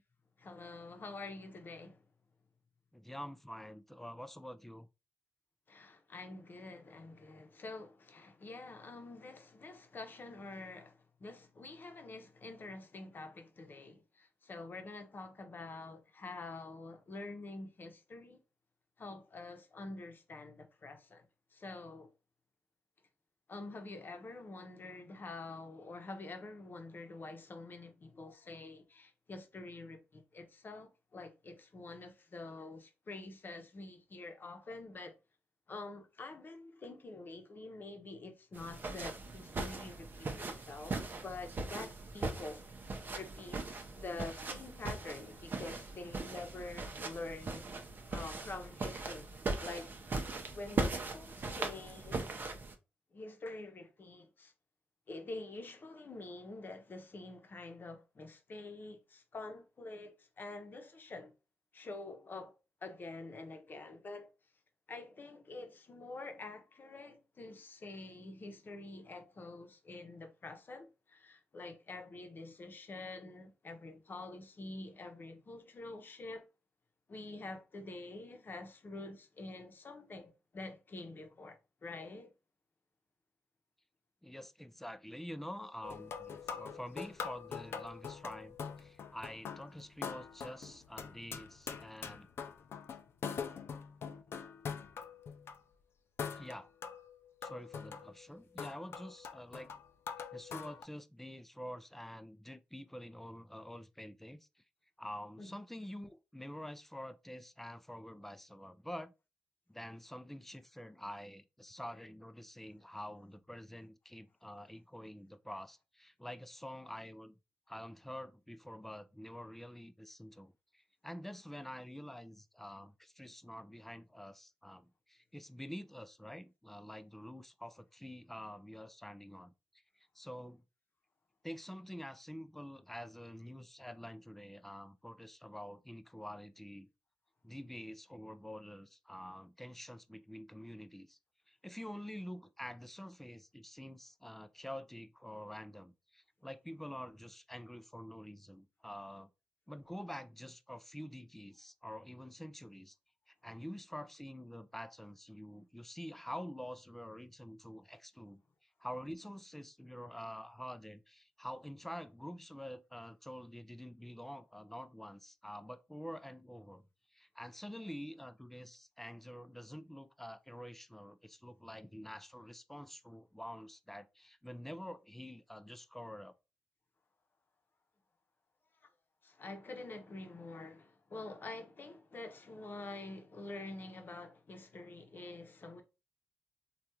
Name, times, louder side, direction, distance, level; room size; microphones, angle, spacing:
voice 1, 0.4-2.0 5.7-18.4 19.0-22.1 23.5-35.2 35.7-42.6 43.1-47.7 48.1-49.9 50.5-52.2 53.1-54.5 55.1-61.3 61.7-62.5 62.8-64.3 64.9-76.5 77.1-82.3 105.4-105.5 179.2-185.8, left 2 dB, 50° left, 0.8 m, -47 dB
voice 2, 2.9-4.9 84.2-92.3 96.4-96.7 97.4-99.7 100.3-104.5 105.0-109.1 109.7-117.4 117.7-129.5 130.0-130.6 131.4-136.9 137.4-141.2 141.5-149.3 149.7-153.0 153.3-158.4 158.8-166.8 167.1-176.3, equal, 5° left, 0.4 m, -47 dB
sound 1, 38.5-52.7, right 3 dB, 50° right, 0.7 m, -40 dB
sound 2, 85.8-95.6 96.2-100.8, left 6 dB, 65° left, 0.4 m, -44 dB
3.3 x 2.4 x 2.8 m
supercardioid pair, 50°, 4 cm